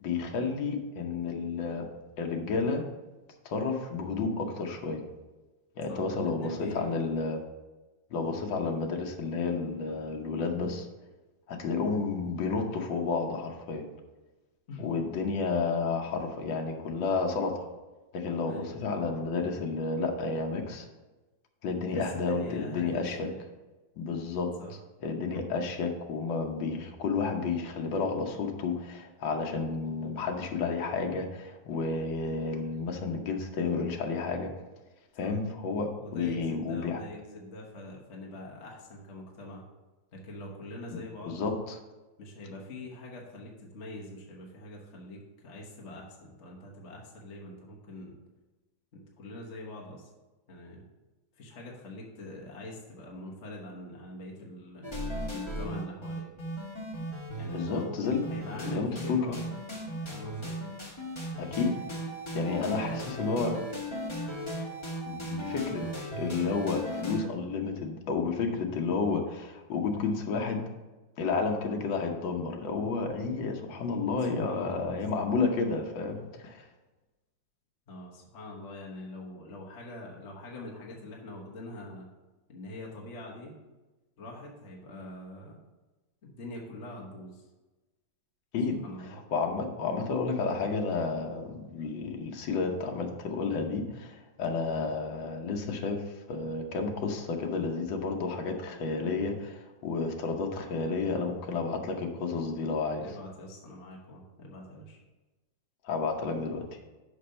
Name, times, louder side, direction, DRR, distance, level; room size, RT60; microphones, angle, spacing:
voice 1, 0.0-1.9 2.2-2.9 3.4-5.0 5.8-7.4 8.1-10.9 11.5-13.8 14.8-17.7 18.1-20.9 21.6-23.3 24.0-24.5 25.0-34.5 35.2-37.0 41.2-41.8 57.5-58.2 58.6-59.4 61.4-61.8 62.3-63.5 65.1-65.8 66.2-70.6 71.2-76.6 88.5-103.0 105.8-106.7, left 4 dB, 80° left, 2 dB, 1.7 m, -31 dB
voice 2, 5.9-7.0 8.3-8.4 14.7-14.9 18.4-18.8 21.9-23.4 24.6-24.7 35.2-35.4 36.0-39.6 40.1-41.4 42.2-48.1 48.9-50.1 50.5-50.8 51.4-55.0 55.3-56.3 57.4-58.0 58.3-59.4 60.0-60.6 71.5-71.8 74.4-75.0 77.9-82.1 82.5-83.6 84.2-85.6 86.2-87.5 88.8-89.2 94.8-94.9 103.0-105.0, left 1 dB, 40° left, -2 dB, 1.3 m, -44 dB
sound 1, 54.8-67.2, equal, 20° left, 1.1 m, -36 dB
6.6 x 5.2 x 5.5 m, 1.1 s
omnidirectional pair, 2.0 m